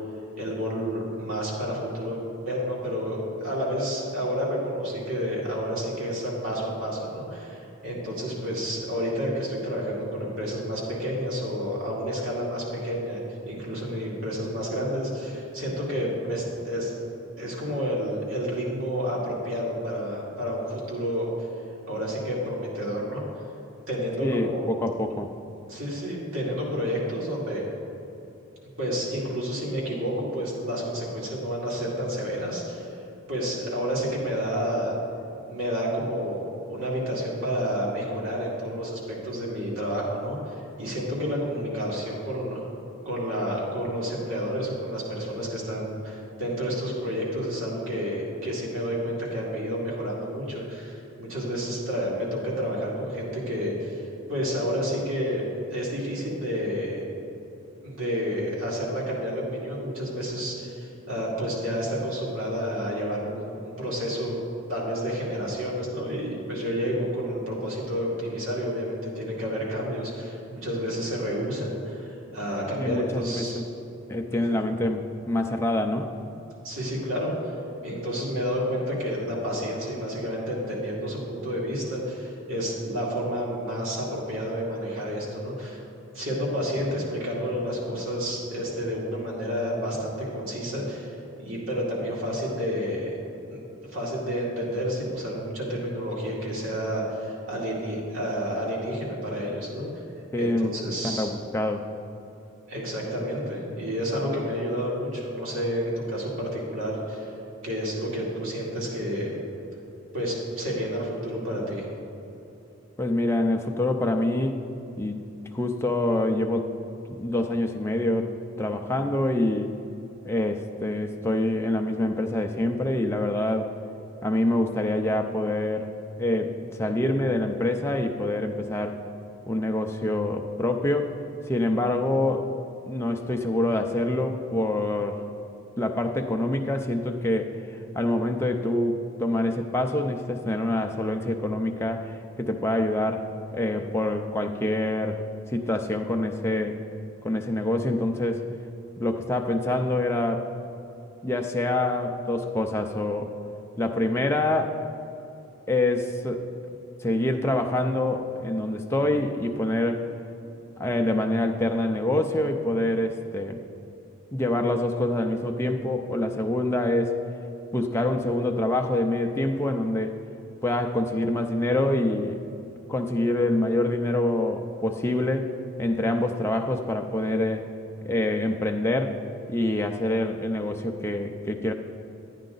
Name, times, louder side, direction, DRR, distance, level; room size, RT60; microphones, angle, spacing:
voice 1, 0.4-13.2 13.5-17.0 17.4-21.3 21.9-23.2 23.9-24.6 25.7-27.6 28.8-32.9 33.3-35.0 35.5-36.4 36.7-42.6 43.0-54.0 54.3-55.4 55.7-57.0 57.8-64.4 64.7-73.6 74.3-74.6 76.6-77.5 77.8-85.8 86.1-93.2 93.5-93.6 93.9-99.9 100.3-101.3 102.7-107.2 107.6-109.3 110.1-111.9, equal, 80° right, -4 dB, 2.5 m, -30 dB
voice 2, 24.2-25.3 72.8-73.7 74.1-75.0 75.3-76.1 100.3-100.7 101.0-101.8 113.0-114.6 115.0-115.2 115.5-116.7 117.2-118.3 118.6-119.7 120.2-123.7 124.2-125.9 126.2-129.0 129.5-131.1 131.5-132.5 132.9-135.2 135.8-137.5 137.9-143.2 143.5-145.2 145.5-146.8 147.2-148.4 149.0-150.5 151.2-153.3 153.8-154.8 155.7-156.5 157.0-160.0 160.8-163.6 164.3-167.1 167.7-170.1 170.6-172.4 172.9-175.5 175.8-177.6 178.0-179.2 179.5-181.7, left 1 dB, 15° left, 3 dB, 0.4 m, -26 dB
11.5 x 9.0 x 3.9 m, 2.8 s
head